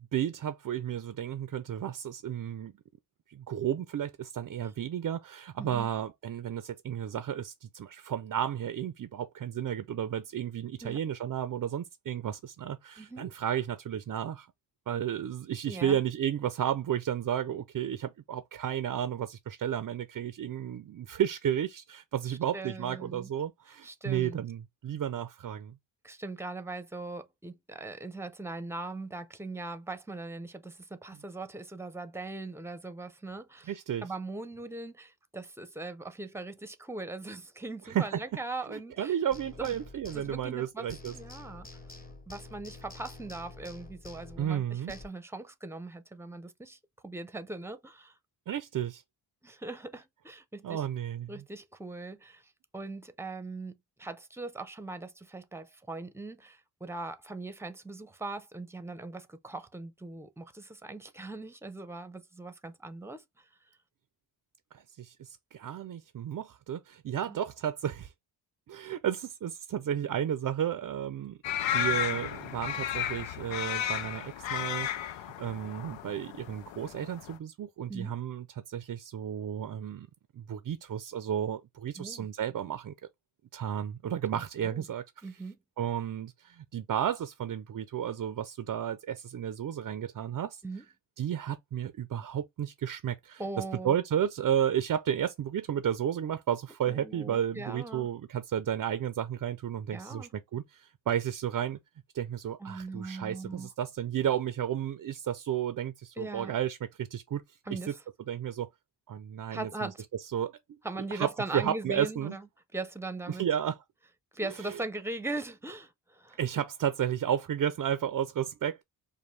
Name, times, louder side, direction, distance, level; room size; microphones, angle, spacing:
voice 1, 0.0-2.7 3.3-14.5 14.9-25.8 33.7-34.0 37.9-38.1 38.7-41.1 44.4-44.9 48.5-49.0 50.6-51.4 64.7-68.1 68.7-71.4 71.7-80.1 80.3-82.9 83.5-85.3 85.8-90.6 91.2-101.8 102.1-107.4 107.7-107.9 108.3-108.7 109.1-109.9 110.3-110.5 111.1-112.4 113.3-113.8 114.4-114.8 116.4-118.8, right 9 dB, 45° right, 0.5 m, -32 dB
voice 2, 5.6-5.9 10.8-11.0 13.0-13.3 15.7-16.0 22.3-23.3 23.8-24.4 26.0-33.7 34.0-39.1 39.6-39.8 40.1-41.7 42.3-46.8 47.0-48.1 49.4-50.8 51.3-52.4 52.7-53.7 54.0-63.2 67.3-67.4 77.9-78.1 82.0-82.3 84.6-84.8 85.2-85.6 90.6-90.9 93.4-94.0 96.9-98.1 99.9-100.3 102.6-103.7 106.2-106.5 107.7-108.0 109.5-110.0 110.8-112.5 112.7-113.4 114.3-116.4, right 2 dB, 5° right, 0.6 m, -40 dB
sound 1, 39.3-40.6 40.9-45.1, left 2 dB, 20° left, 1.1 m, -48 dB
sound 2, 71.4-77.3, left 10 dB, 80° left, 0.6 m, -33 dB
5.3 x 2.2 x 3.2 m
cardioid pair, 85°, 45 cm